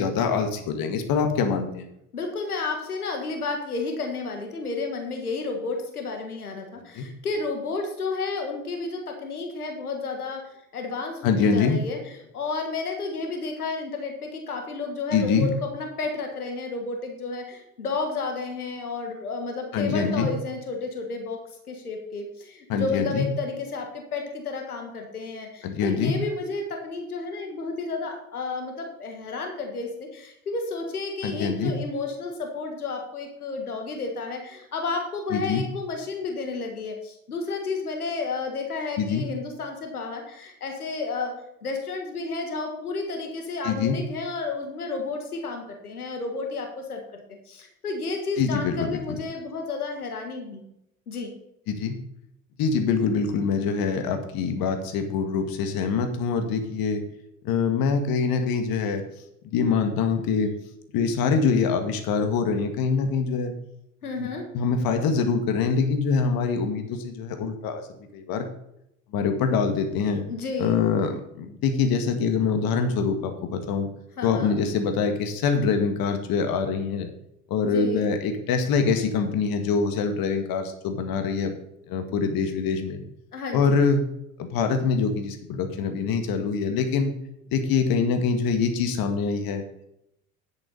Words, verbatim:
ज़्यादा आलसी हो जाएँगे। इस पर आप क्या मानते हैं? बिल्कुल, मैं आपसे ना अगली बात यही करने वाली थी। मेरे मन में यही रोबोट्स के बारे में ही आ रहा था जी। कि रोबोट्स जो है उनकी भी जो तकनीक है बहुत ज़्यादा एडवांस हाँ जी, होती हाँ जा जी। रही है। और मैंने तो ये भी देखा है इंटरनेट पे कि काफ़ी लोग जो है जी, जी। रोबोट को अपना पेट रख रहे हैं। रोबोटिक जो है डॉग्स आ गए हैं और अ, मतलब हाँ जी, हाँ टेबल जी। टॉयज़ हैं छोटे-छोटे बॉक्स के शेप के, हाँ जो जी, हाँ मतलब जी। एक तरीके से आपके पेट की तरह काम करते हैं। हाँ जी, तो हाँ जी। ये भी मुझे तकनीक जो है ना एक बहुत ही ज़्यादा अ, मतलब हैरान कर दिया इसने। क्योंकि सोचिए कि हाँ जी, हाँ एक जो जी। इमोशनल सपोर्ट जो आपको एक डॉगी देता है, अब आपको वो जी, है जी। एक वो मशीन भी देने लगी है। दूसरा चीज़ मैंने अ, देखा है जी, कि जी। हिंदुस्तान से बाहर ऐसे अ, रेस्टोरेंट्स भी हैं जहाँ पूरी तरीके से जी, जी। आधुनिक हैं और उसमें रोबोट्स ही काम करते हैं और रोबोट ही आपको सर्व करते हैं। तो ये चीज़ जी, जी। जानकर बिल्कुल, भी बिल्कुल। मुझे बहुत ज़्यादा हैरानी हुई। जी। जी, जी। जी, जी। बिल्कुल, बिल्कुल। मैं जो है आपकी बात से पूर्ण रूप से सहमत हूँ और देखिए अ, मैं कहीं न कहीं जो है ये मानता हूँ कि जो ये सारे जो ये आविष्कार हो रहे हैं, कहीं न कहीं जो है हुँ, हुँ। हमें फ़ायदा ज़रूर कर रहे हैं, लेकिन जो है हमारी उम्मीदों से जो है उल्टा असर भी कई बार हमारे ऊपर डाल देते हैं। जी। अ, देखिए जैसा कि अगर मैं उदाहरण स्वरूप आपको बताऊँ, तो हाँ। आपने जैसे बताया कि सेल्फ ड्राइविंग कार्स जो है आ रही हैं और जी। मैं एक टेस्ला एक ऐसी कंपनी है जो सेल्फ ड्राइविंग कार्स जो बना रही है अ, पूरे देश-विदेश में हाँ और जी। भारत में जो कि जिसकी प्रोडक्शन अभी नहीं चालू हुई है। लेकिन देखिए कहीं न कहीं जो है ये चीज़ सामने आई है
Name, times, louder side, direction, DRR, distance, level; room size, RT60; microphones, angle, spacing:
voice 1, 0.0-1.9 7.0-7.1 11.2-11.8 15.1-15.5 19.7-20.3 22.7-23.3 25.6-26.2 31.2-31.7 35.3-35.6 39.0-39.3 43.6-44.0 48.4-49.2 51.7-52.0 52.6-57.0 57.4-59.0 59.5-60.5 60.9-63.5 64.2-64.3 64.5-67.8 68.1-68.5 69.1-70.3 70.6-73.9 74.2-77.1 77.5-81.5 81.9-83.0 83.5-84.0 84.4-87.1 87.5-89.6, left 5 dB, 50° left, 6 dB, 2.0 m, -24 dB
voice 2, 2.1-21.4 21.7-41.3 41.6-50.6 51.1-51.3 64.0-64.5 70.3-70.8 74.2-74.5 77.6-78.1 83.3-83.8, left 3 dB, 90° left, 3 dB, 1.6 m, -32 dB
10.5 x 8.2 x 4.1 m, 0.80 s
hypercardioid pair, 70°, 43 cm